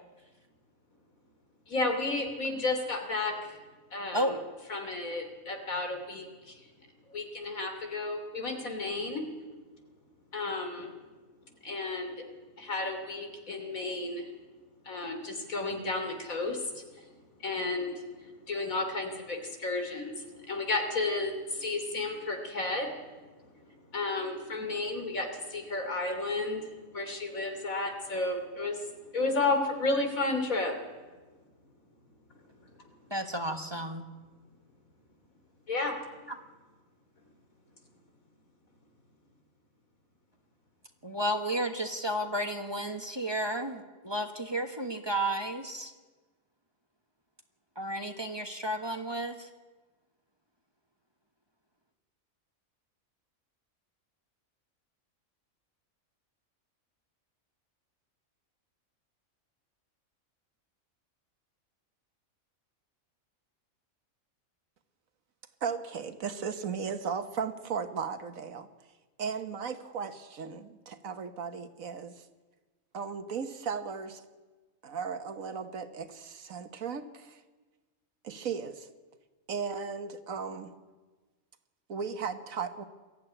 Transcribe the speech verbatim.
Yeah, we, we just got back um, oh. from it about a week, week and a half ago. We went to Maine um, and had a week in Maine, uh, just going down the coast and doing all kinds of excursions. And we got to see Sam Perquette um, from Maine. We got to see her island where she lives at. So it was it was all a really fun trip. That's awesome. Yeah. Well, we are just celebrating wins here. Love to hear from you guys. Or anything you're struggling with? Okay, this is me, Izal from Fort Lauderdale. And my question to everybody is, um, these sellers are a little bit eccentric. She is. And um, we had talked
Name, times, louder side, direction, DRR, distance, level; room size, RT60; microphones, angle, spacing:
voice 1, 1.7-3.6 3.9-4.4 4.7-6.7 7.1-9.2 10.3-10.9 11.6-12.2 12.6-14.3 14.9-17.0 17.4-22.9 23.9-26.6 26.9-28.8 29.1-30.8 32.8-32.9 35.7-36.0, left 3 dB, 80° left, 4 dB, 3.4 m, -32 dB
voice 2, 33.1-34.0 36.3-36.4 41.0-45.9 47.8-49.5, right 1 dB, 20° right, 6 dB, 1.3 m, -32 dB
voice 3, 65.6-68.7 69.2-72.2 72.9-74.2 74.8-77.4 78.2-78.9 79.5-80.7 81.9-82.8, right 6 dB, 75° right, 9 dB, 1.6 m, -36 dB
22.0 x 14.0 x 9.9 m, 1.3 s
omnidirectional pair, 1.4 m